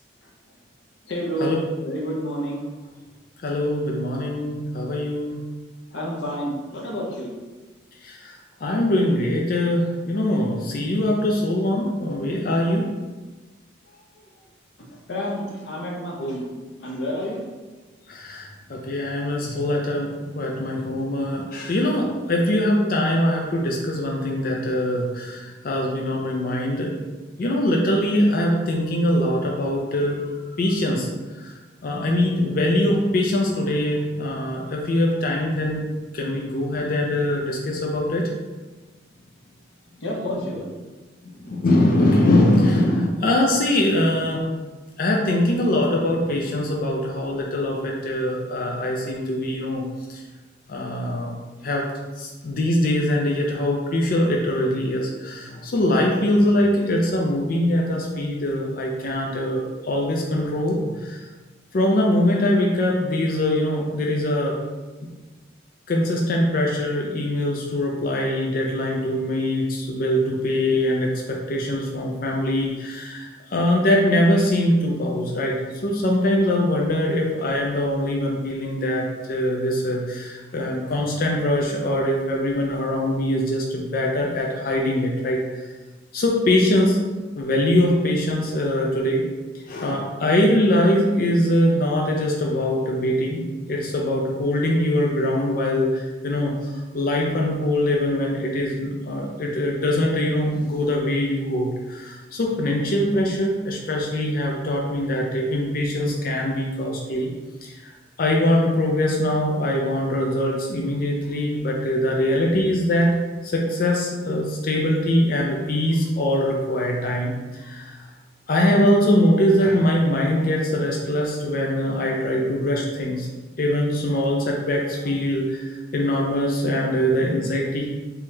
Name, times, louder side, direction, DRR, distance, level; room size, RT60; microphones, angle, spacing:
voice 1, 1.0-1.5 1.8-2.7 5.9-7.3 14.8-16.5 16.8-17.4 40.0-40.7, equal, 70° left, -2 dB, 0.8 m, -29 dB
voice 2, 3.4-5.4 8.0-12.9 18.1-26.9 27.4-30.2 30.6-31.1 31.3-31.5 31.8-35.8 36.1-38.3 40.3-40.5 41.2-44.4 45.0-50.2 50.7-51.3 51.6-51.9 52.2-61.3 61.7-64.6 65.9-85.7 86.1-87.0 87.4-89.2 89.5-107.3 107.6-107.9 108.2-113.1 113.4-118.0 118.5-123.3 123.6-127.9, left 1 dB, 45° left, -1 dB, 0.4 m, -22 dB
3.7 x 3.0 x 2.7 m, 1.3 s
head